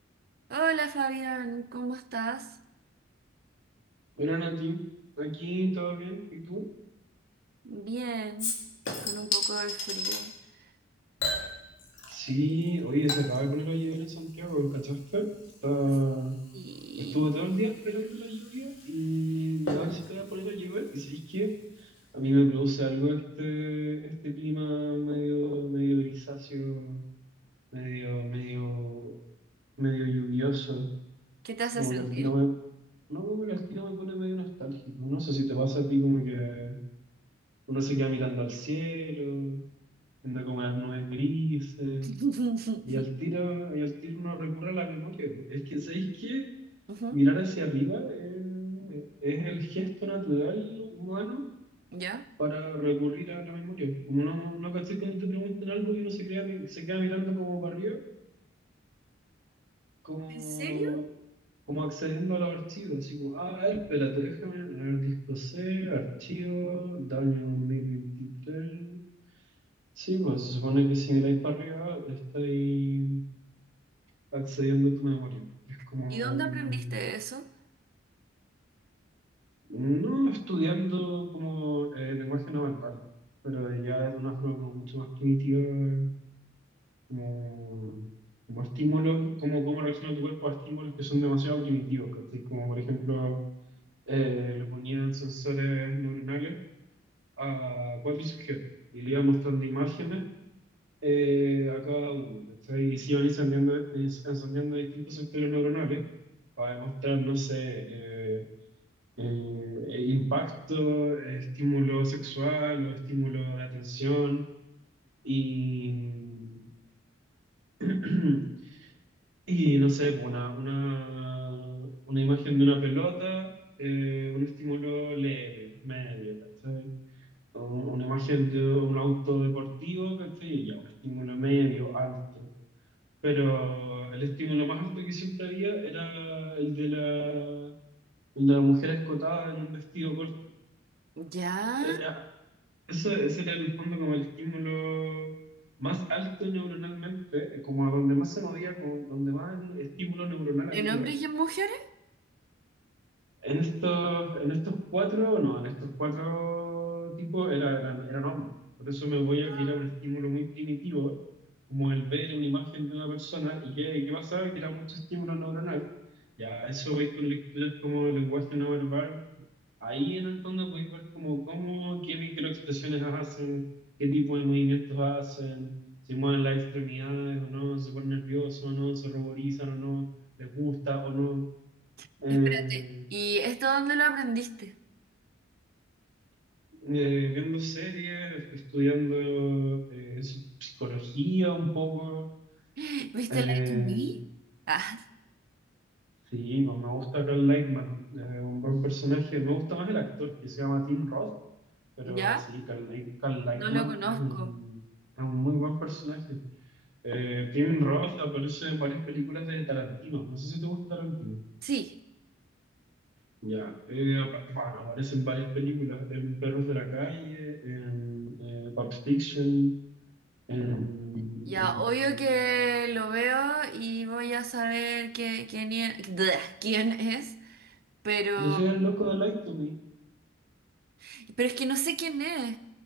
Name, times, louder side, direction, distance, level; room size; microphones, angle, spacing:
voice 1, 0.5-2.5 7.6-8.6 9.0-10.3 16.5-17.3 31.4-32.3 42.0-43.1 46.9-47.2 51.9-52.3 60.3-61.0 76.1-77.5 141.2-142.0 150.7-151.9 159.5-159.8 182.0-182.1 182.5-182.8 183.1-184.8 192.8-194.2 194.7-195.0 202.1-202.5 203.5-204.6 211.6-211.9 221.5-227.7 228.0-228.7 231.0-232.6, right 5 dB, 55° right, 0.6 m, -31 dB
voice 2, 4.2-4.8 5.2-6.6 12.1-15.3 15.6-16.4 17.0-21.5 22.1-27.0 27.7-29.1 29.8-30.9 31.7-32.5 33.1-36.8 37.7-39.6 40.2-42.1 42.8-46.4 47.1-51.4 52.4-58.0 60.0-61.1 61.7-69.0 70.0-73.2 74.3-77.0 79.7-83.0 83.4-86.1 87.1-88.1 88.5-93.4 94.1-96.6 97.4-98.6 98.9-100.2 101.0-106.0 106.6-108.4 109.2-114.4 115.2-116.7 117.8-118.5 118.8-118.9 119.5-123.5 123.8-126.9 127.5-132.5 133.2-137.7 138.4-140.3 141.8-142.2 142.9-145.3 145.8-151.1 153.4-158.5 158.8-161.1 161.7-165.8 166.4-169.2 169.8-173.6 174.0-175.7 176.1-180.1 180.4-181.4 182.2-183.1 186.8-192.3 193.3-194.1 196.3-201.3 202.0-204.8 205.2-206.4 207.0-211.4 213.4-219.7 220.5-222.4 228.4-229.8, right 1 dB, 75° right, 2.5 m, -30 dB
Chink clink / Liquid, 8.4-10.2 11.2-12.3 12.6-21.6 22.0-22.1, left 2 dB, 75° left, 2.9 m, -37 dB
22.5 x 10.5 x 3.8 m
head